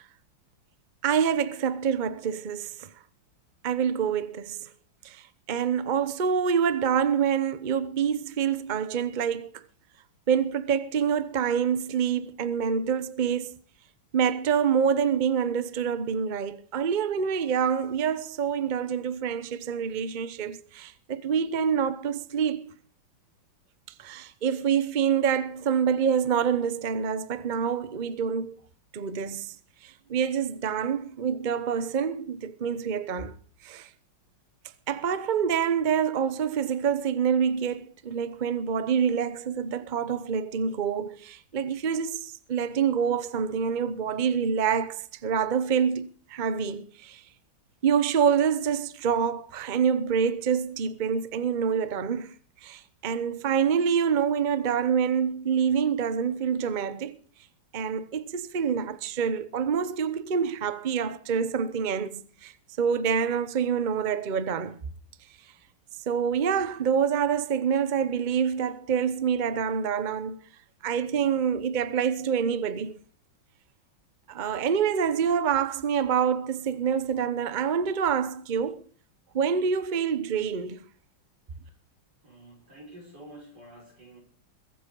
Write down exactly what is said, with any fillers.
I have accepted what this is. I will go with this. And also, you are done when your peace feels urgent, like when protecting your time, sleep, and mental space matter more than being understood or being right. Earlier, when we were young, we are so indulged into friendships and relationships that we tend not to sleep if we feel that somebody has not understand us. But now we don't do this. We are just done with the person. That means we are done. Apart from them, there's also physical signal we get, like when body relaxes at the thought of letting go. Like if you're just letting go of something and your body relaxed, rather felt heavy, your shoulders just drop and your breath just deepens and you know you're done. And finally, you know when you're done, when leaving doesn't feel dramatic and it just feels natural. Almost you became happy after something ends. So then also you know that you are done. So yeah, those are the signals I believe that tells me that I'm done on. I think it applies to anybody. Uh, anyways, as you have asked me about the signals that I'm done, I wanted to ask you, when do you feel drained? Uh, thank you so much for asking.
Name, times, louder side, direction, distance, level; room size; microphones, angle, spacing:
voice 1, 1.0-2.9 3.6-4.7 5.0-9.6 10.3-13.6 14.1-22.7 24.0-28.5 28.9-29.5 29.8-33.3 33.6-33.9 34.9-47.2 47.8-52.3 52.6-57.2 57.7-62.5 62.8-64.8 66.1-70.4 70.8-73.0 74.3-78.8 79.3-80.8, right 7 dB, 65° right, 0.4 m, -26 dB
voice 2, 82.2-84.2, right 1 dB, 50° right, 6.8 m, -48 dB
22.0 x 7.7 x 5.5 m
omnidirectional pair, 2.2 m